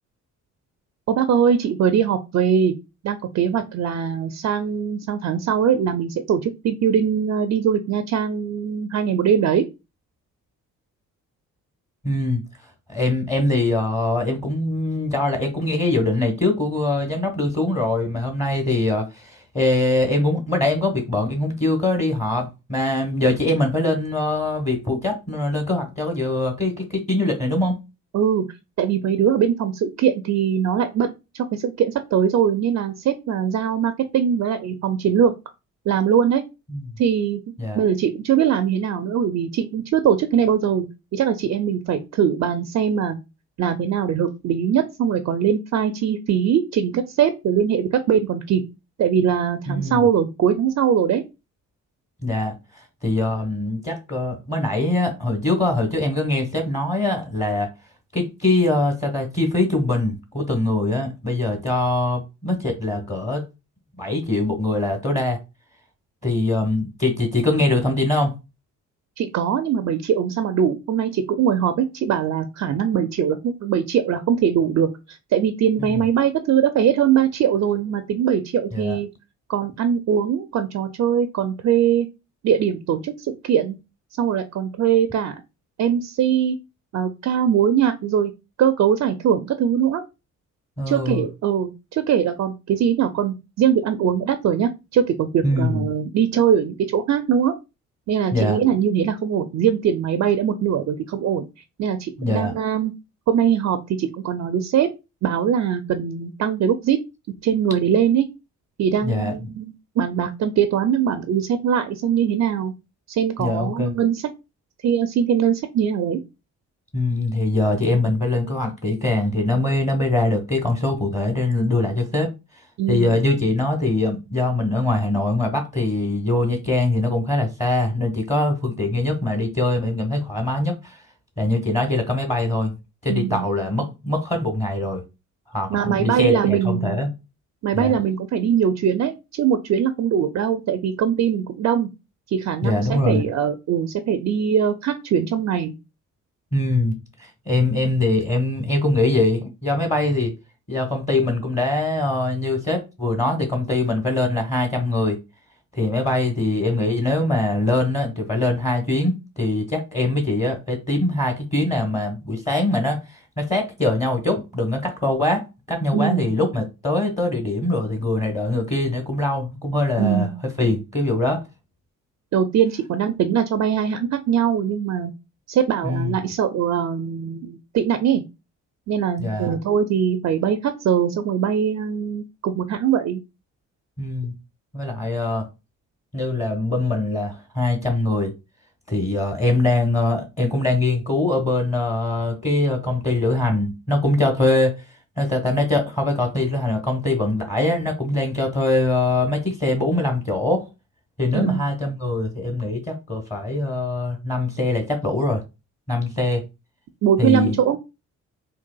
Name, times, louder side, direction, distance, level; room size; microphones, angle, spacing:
voice 1, 1.1-2.7 3.0-9.6 28.1-28.4 28.8-31.1 31.3-35.3 35.9-36.4 37.0-37.4 37.7-40.9 41.1-43.2 43.6-48.6 49.0-51.2 69.2-79.1 79.5-82.1 82.4-83.8 84.2-85.4 85.8-86.6 86.9-88.3 88.6-90.0 90.9-97.5 98.1-101.4 101.8-102.9 103.3-104.9 105.2-107.0 107.4-108.3 108.8-112.7 113.1-114.2 114.8-116.2 122.8-123.2 133.1-133.4 135.7-137.0 137.6-141.9 142.3-145.7 165.9-166.3 170.0-170.3 172.3-175.1 175.5-178.2 178.9-183.2 201.3-201.6 207.0-207.8, right 8 dB, 45° right, 0.4 m, -21 dB
voice 2, 12.0-27.8 36.7-36.9 37.6-37.8 49.7-50.1 52.2-57.7 58.1-63.4 64.0-65.4 66.2-68.4 75.8-76.0 78.7-79.0 90.8-91.2 95.4-95.9 98.3-98.6 102.1-102.5 109.0-109.3 113.4-113.9 116.9-122.3 122.9-131.0 131.4-132.8 133.0-135.0 135.5-137.1 137.7-138.0 142.6-143.2 146.5-150.3 150.7-155.2 155.7-170.3 170.6-171.4 175.8-176.2 179.2-179.6 184.0-184.3 184.7-185.5 186.1-188.3 188.9-194.9 195.2-200.7 201.2-205.4 205.9-206.4 207.2-207.6, left 2 dB, 15° left, 0.9 m, -22 dB
3.9 x 2.4 x 2.2 m
hypercardioid pair, 45°, 39 cm